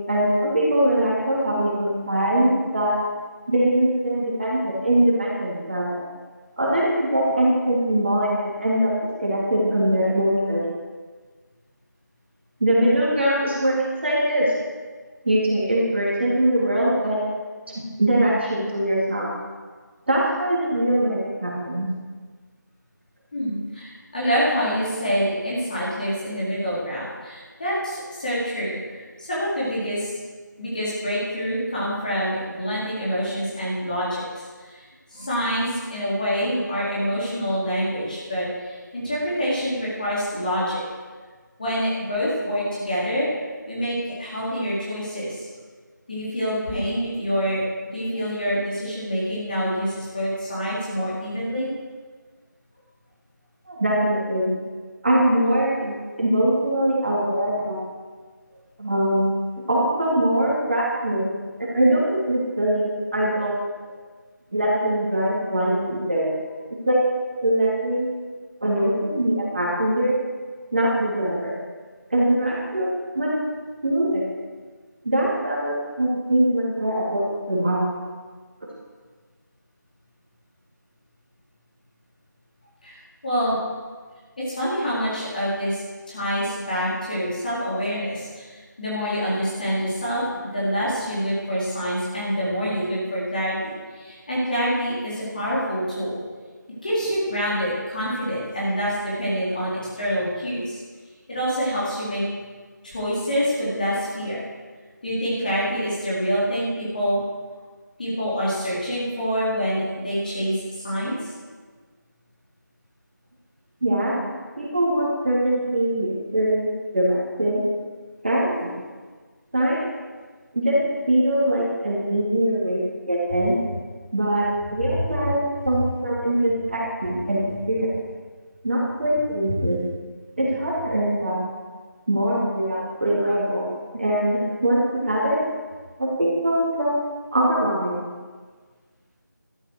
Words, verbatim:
And some people rely so heavily on science that they lose their independence, independence rather. Others accept anything symbolic and end up disconnected from their emotions. The middle ground works like this. You take inspiration from the world and direction to yourself. That's where the real life happens. Hmm. I love how you said insight lives in the middle ground. That's so true. Some of the biggest biggest breakthrough come from blending emotions and logics. Science, in a way, are emotional language, but interpretation requires logic. When both work together, we make healthier choices. Do you feel pain? Your do you feel your decision making now uses both sides more evenly? Definitely. I'm more emotionally aware, but um, also more rational. If I don't dismiss feelings, I don't let them drive blindly there. It's like letting a notion be a passenger, not the driver. And the rational must smooth it. That uh, has changed my entire approach to life. Well, it's funny how much of this ties back to self awareness. The more you understand yourself, the less you look for signs and the more you look for clarity. And clarity is a powerful tool. It keeps you grounded, confident, and less dependent on external cues. It also helps you make choices with less fear. Do you think clarity is the real thing people people are searching for when they chase signs? Yeah, people want certainty, reassurance, direction, guidance. Signs just feel like an easier way to get in, but real guidance comes from introspection and experience, not coincidences. It's hard to earn that more reliable, and once you have it, what becomes from overwhelming.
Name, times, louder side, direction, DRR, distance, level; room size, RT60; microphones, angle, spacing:
voice 1, 0.1-2.9 3.5-6.0 6.6-10.6 12.6-14.5 15.2-17.2 18.0-19.3 20.1-21.9 53.7-54.5 55.0-57.8 58.8-59.3 59.7-61.3 61.7-63.7 64.5-66.3 66.8-67.0 67.4-68.1 68.6-70.2 70.7-71.5 72.1-72.9 73.1-73.3 73.8-74.3 75.0-77.9 113.8-114.2 114.6-117.6 118.2-118.7 119.5-119.8 120.5-120.8 121.1-123.6 124.1-127.4 127.7-127.9 128.6-129.8 130.4-131.4 132.1-135.4 136.0-136.9 137.3-138.0, right 1 dB, 35° right, -6 dB, 3.3 m, -22 dB
voice 2, 23.3-30.1 30.6-34.8 35.1-40.8 41.6-43.3 43.7-45.4 46.1-51.7 82.8-83.0 83.2-83.6 84.4-90.2 90.5-96.2 96.8-100.8 101.3-102.2 102.8-104.4 105.0-107.2 108.0-111.2 124.9-125.0, equal, 25° left, -8 dB, 3.8 m, -26 dB
13.0 x 8.9 x 6.3 m, 1.5 s
figure-of-eight pair, 175°, 10 cm